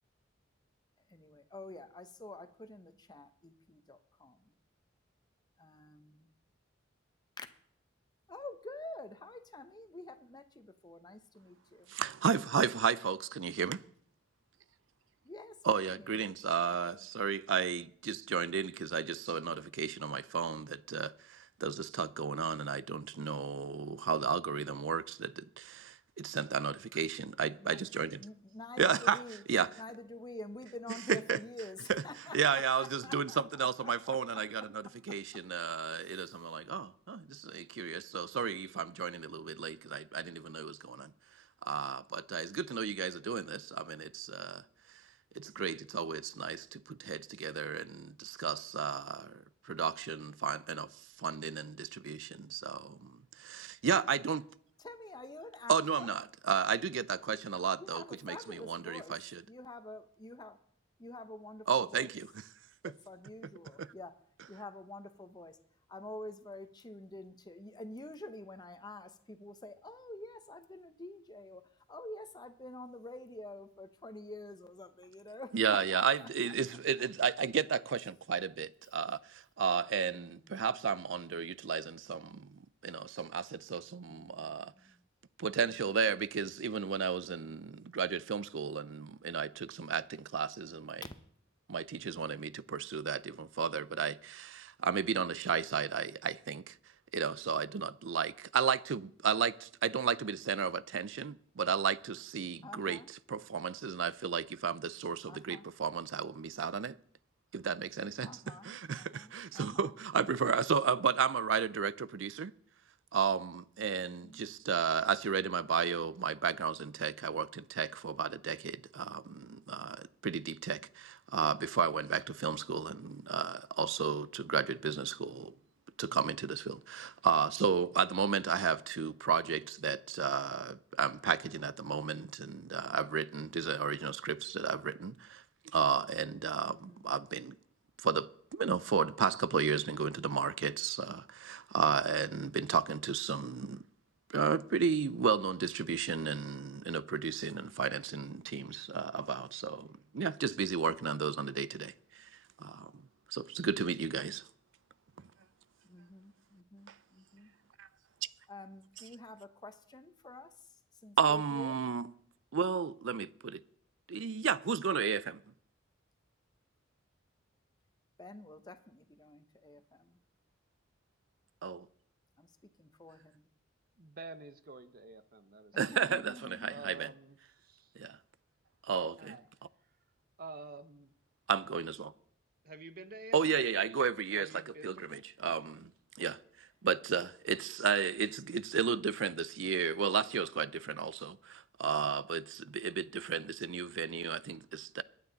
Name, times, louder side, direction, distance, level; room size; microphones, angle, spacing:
voice 1, 1.1-4.5 5.6-6.3 7.4-7.5 8.3-11.9 15.2-17.1 27.6-27.8 28.2-29.4 29.8-35.4 35.9-36.3 54.8-56.2 57.8-59.2 59.5-60.6 61.0-62.1 62.8-64.2 64.5-65.6 65.9-76.8 80.0-80.7 84.0-85.0 85.6-86.2 91.0-91.1 102.6-103.1 105.3-105.7 108.2-110.0 110.2-110.6 114.0-114.4 136.6-137.1 155.8-157.5 158.5-161.8 168.2-170.2 172.4-173.5 175.7-177.0, left 2 dB, 20° left, 0.9 m, -49 dB
voice 2, 11.9-13.8 15.7-28.2 28.8-29.2 29.5-29.7 31.1-31.4 32.3-33.3 33.6-34.6 35.1-41.1 41.6-44.6 45.4-50.9 51.2-54.4 55.7-59.2 61.7-62.3 63.8-63.9 75.5-84.7 85.4-91.0 91.7-96.7 97.1-103.0 103.3-107.0 107.5-108.3 108.6-112.5 113.1-125.5 126.0-135.4 135.7-137.5 138.0-143.8 144.3-149.9 150.1-152.3 152.6-153.0 153.3-154.4 157.8-157.9 161.2-162.0 162.5-163.6 164.1-165.4 171.6-171.9 175.8-177.1 178.0-178.2 178.9-179.3 181.5-182.1 183.3-184.5 184.8-185.9 186.2-186.4 186.8-195.0, right 6 dB, 75° right, 0.5 m, -33 dB
voice 3, 174.0-175.8 176.7-177.9 179.2-179.4 180.4-181.1 182.6-183.6 184.3-185.2, right 3 dB, 50° right, 0.8 m, -49 dB
22.0 x 9.5 x 4.0 m
head